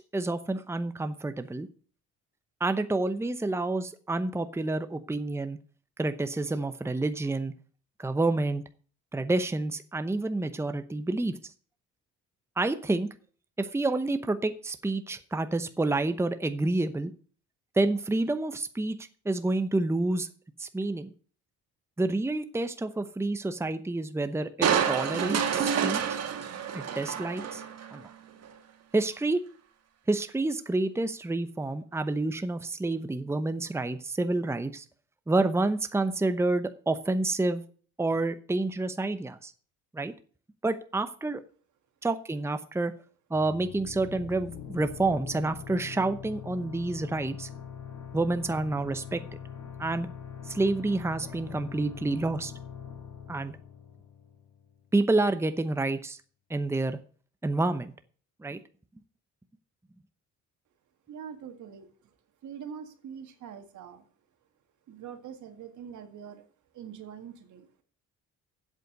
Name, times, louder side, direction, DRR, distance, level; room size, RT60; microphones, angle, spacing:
voice 1, 0.1-1.7 2.6-5.6 6.0-7.5 8.0-8.6 9.1-11.4 12.6-13.1 13.6-17.1 17.8-19.0 19.2-20.3 20.6-21.1 22.0-26.2 26.7-27.6 27.9-28.1 28.9-29.4 30.1-34.8 35.3-37.6 38.0-39.5 39.9-40.1 40.6-41.4 42.0-42.9 43.3-47.5 48.1-49.2 49.8-50.1 50.5-52.5 53.3-53.5 54.9-56.2 56.5-57.0 57.4-57.9 58.4-58.6, right 2 dB, 10° right, 10 dB, 0.8 m, -28 dB
Crushing, 24.6-28.0 28.4-28.5, right 7 dB, 60° right, 1.6 m, -28 dB
sound 1, 43.3-54.7, left 8 dB, 75° left, 4.2 m, -43 dB
voice 2, 61.1-61.9 62.4-64.1 64.9-66.4 66.7-67.7, right 8 dB, 75° right, 7 dB, 1.9 m, -43 dB
8.2 x 7.6 x 6.7 m, 0.42 s
cardioid pair, 90°, 30 cm